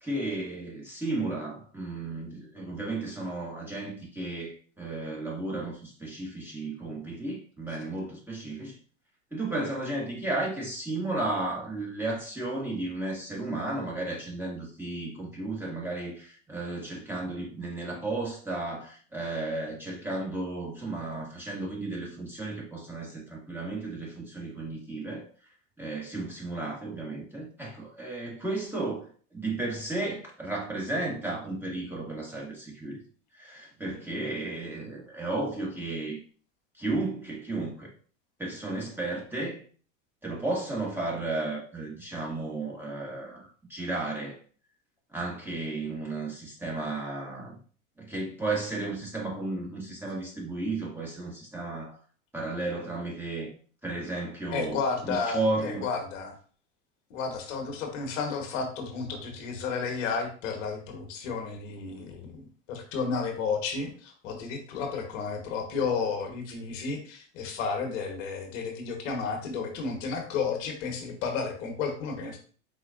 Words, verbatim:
che simula, mhmm, ovviamente sono agenti che, ehm, lavorano su specifici compiti, bene molto specifici, e tu pensa all'agente che hai che simula le azioni di un essere umano, magari accendendoti il computer, magari, ehm, cercando di ne nella posta, ehm, cercando insomma facendo quindi delle funzioni che possono essere tranquillamente delle funzioni cognitive, ehm, sim simulate ovviamente. Ecco, ehm, questo di per sé rappresenta un pericolo per la cyber security, perché è ovvio che chiun- che chiunque, persone esperte, te lo possano far, eh, diciamo, eh, girare anche in un sistema che può essere un sistema, con, un sistema distribuito, può essere un sistema parallelo tramite, per E esempio, un guarda, e forum. guarda, guarda, stavo giusto pensando al fatto appunto di utilizzare l'A I per la riproduzione di, per clonare voci o addirittura per clonare proprio i visi e fare delle, delle videochiamate dove tu non te ne accorgi, pensi di parlare con qualcuno che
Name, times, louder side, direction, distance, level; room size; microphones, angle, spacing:
voice 1, 0.0-8.8 9.3-25.3 25.8-33.0 33.4-36.2 36.7-37.9 38.4-39.6 40.2-44.4 45.1-47.6 48.0-52.0 52.3-53.6 53.8-55.8, right 2 dB, 5° right, 1.7 m, -33 dB
voice 2, 54.5-56.3 57.1-72.4, left 5 dB, 70° left, 1.2 m, -32 dB
4.5 x 4.0 x 2.4 m
hypercardioid pair, 95°, 39 cm